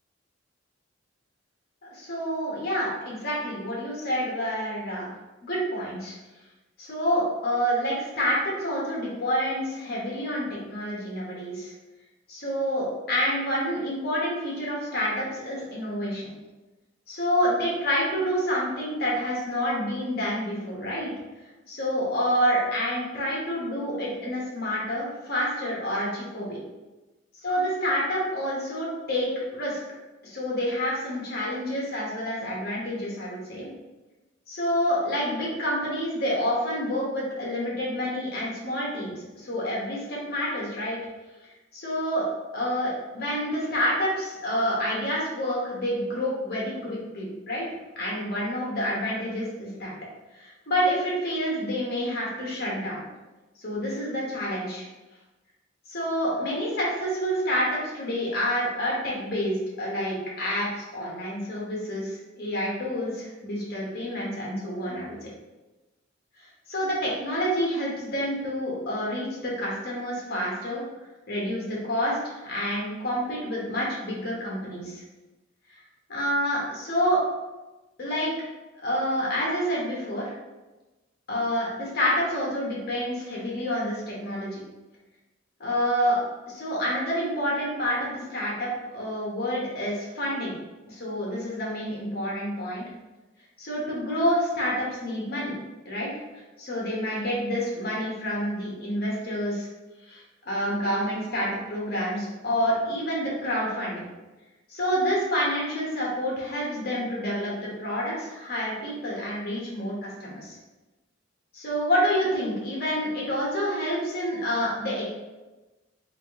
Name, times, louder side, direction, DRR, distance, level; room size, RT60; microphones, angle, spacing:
voice 1, 1.8-5.1 5.4-6.1 6.8-11.7 12.3-16.3 17.1-21.1 21.7-26.6 27.4-29.8 30.2-33.7 34.5-41.0 41.7-42.2 42.5-47.6 48.0-49.9 50.3-53.0 53.6-54.8 55.9-65.3 66.7-70.8 71.3-75.0 76.1-77.2 78.0-78.3 78.8-80.3 81.3-84.6 85.6-86.2 86.5-90.5 90.9-92.8 93.6-95.5 95.8-96.1 96.6-99.7 100.0-104.0 104.7-110.6 111.5-115.1, equal, 55° left, -4 dB, 1.2 m, -28 dB
3.7 x 2.6 x 3.6 m, 1.1 s
head